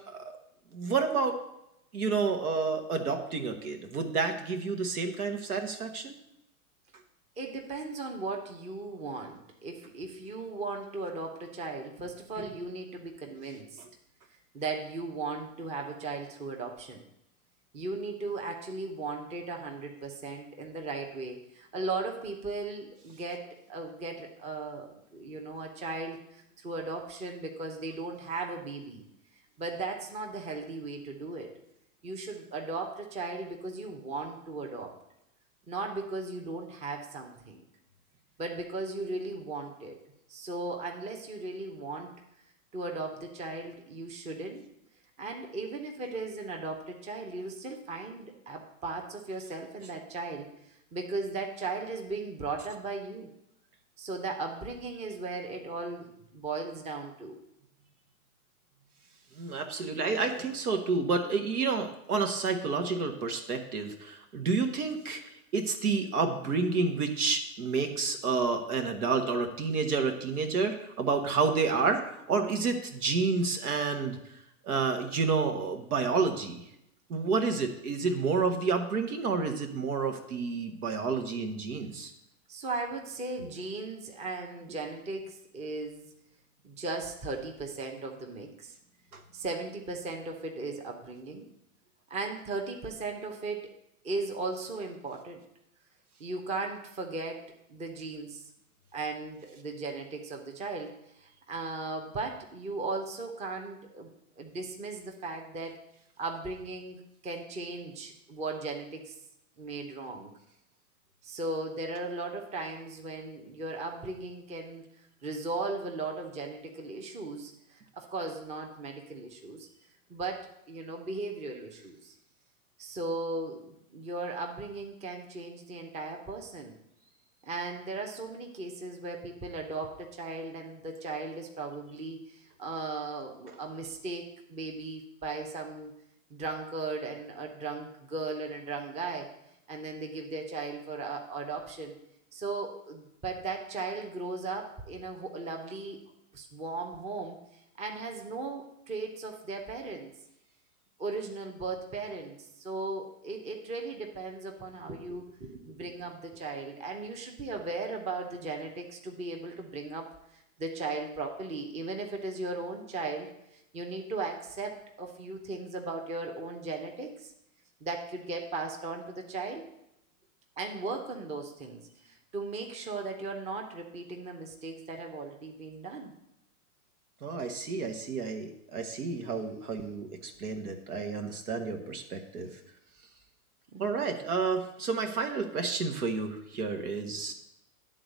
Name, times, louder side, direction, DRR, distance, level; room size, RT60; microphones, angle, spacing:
voice 1, 0.7-1.4 1.9-6.2 12.4-12.5 59.3-65.2 65.5-74.2 74.6-76.6 77.1-82.1 89.1-89.2 177.2-180.1 180.4-182.5 183.8-187.3, right 4 dB, 80° right, 5 dB, 1.4 m, -30 dB
voice 2, 7.4-13.8 14.5-17.0 17.7-29.1 29.6-31.5 32.0-34.9 35.7-37.6 38.4-40.0 40.3-42.1 42.7-44.6 45.2-50.5 50.9-53.3 54.0-57.4 82.5-86.1 86.6-88.7 89.3-91.5 92.1-93.7 94.0-95.4 96.2-97.4 97.7-98.4 98.9-104.1 104.4-105.8 106.2-109.2 109.6-110.3 111.2-114.8 115.2-119.7 120.1-122.1 122.8-126.8 127.5-135.9 136.3-139.3 139.7-142.0 142.3-146.0 146.3-147.4 147.8-150.1 151.0-160.1 160.6-167.3 167.8-169.6 170.6-176.1 179.8-179.9 183.7-184.1, right 3 dB, 15° right, 3 dB, 0.8 m, -37 dB
9.9 x 4.0 x 6.6 m, 0.82 s
hypercardioid pair, 125°, 44 cm